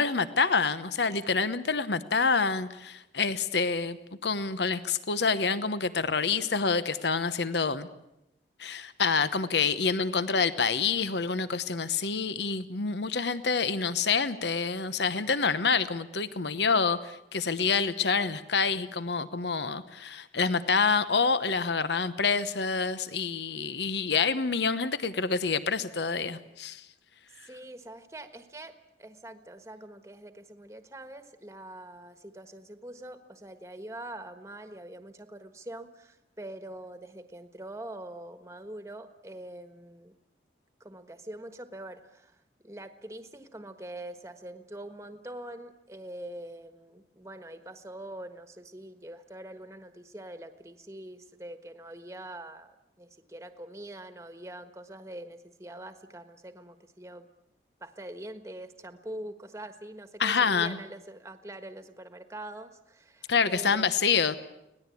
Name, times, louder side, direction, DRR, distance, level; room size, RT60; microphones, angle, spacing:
voice 1, 0.0-4.0 4.2-7.9 8.6-26.8 60.2-60.8 63.3-64.3, left 5 dB, 70° left, 14 dB, 1.0 m, -27 dB
voice 2, 27.4-40.1 40.8-57.3 57.8-64.0, right 1 dB, 15° right, 9 dB, 1.4 m, -44 dB
25.0 x 18.5 x 8.4 m, 0.87 s
head